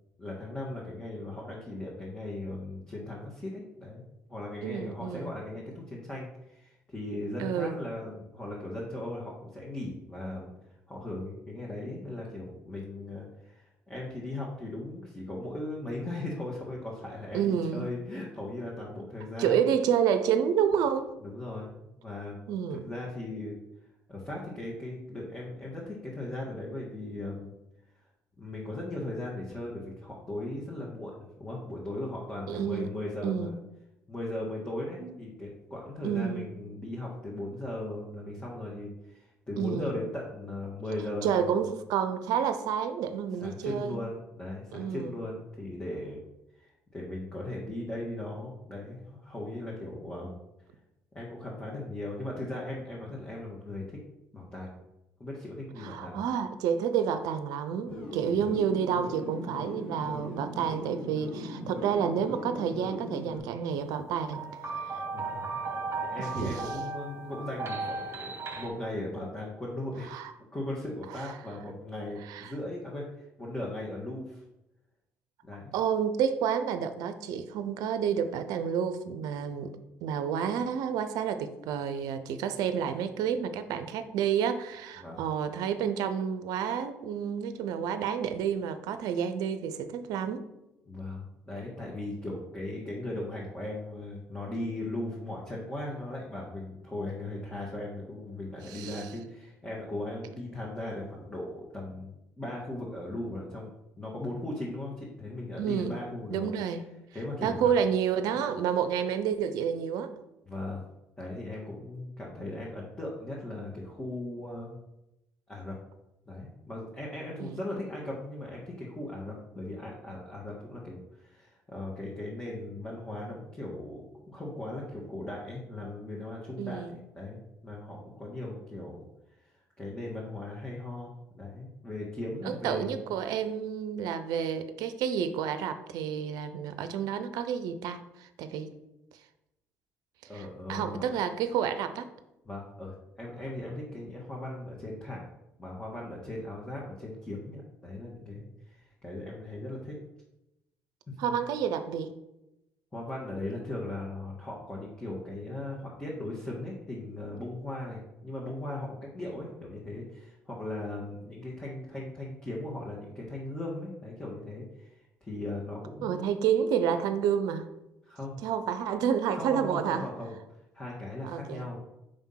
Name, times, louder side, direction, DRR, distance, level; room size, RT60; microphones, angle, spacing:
voice 1, 0.2-4.0 4.3-10.5 10.9-19.6 21.2-22.4 22.7-23.5 24.1-27.5 28.4-33.5 34.1-41.6 43.4-46.2 46.6-50.4 51.1-54.0 54.3-54.8 55.2-56.2 58.3-58.5 65.1-65.6 66.0-70.2 70.5-74.4 75.4-75.7 85.0-85.2 90.9-106.5 107.1-107.8 110.5-110.8 111.2-114.8 115.5-115.8 116.3-126.8 127.1-129.0 129.4-133.0 140.3-141.1 142.4-145.2 145.6-150.0 151.1-151.2 152.9-166.4 168.0-168.4 169.3-171.8, left 1 dB, 20° left, -4 dB, 1.6 m, -38 dB
voice 2, 4.6-5.3 7.4-7.8 17.3-17.9 19.4-21.0 22.5-22.8 32.5-32.9 33.2-33.6 35.0-35.1 36.0-36.5 39.6-40.0 41.2-44.0 44.7-45.2 55.8-64.5 64.9-65.0 66.2-66.6 70.1-70.3 71.1-71.3 72.3-72.5 75.7-90.4 98.7-99.1 105.6-106.0 106.3-106.8 107.4-110.1 117.4-117.6 126.6-126.9 132.4-138.7 140.3-142.1 151.2-152.1 166.0-167.7 168.4-170.1 171.2-171.7, right 8 dB, 75° right, 10 dB, 0.5 m, -30 dB
sound 1, 57.9-63.4, left 1 dB, 80° left, 2.1 m, -39 dB
Suspense Piano Theme, 64.3-68.7, right 4 dB, 40° right, 1.1 m, -36 dB
5.1 x 3.5 x 5.6 m, 0.90 s
hypercardioid pair, 60°, 7 cm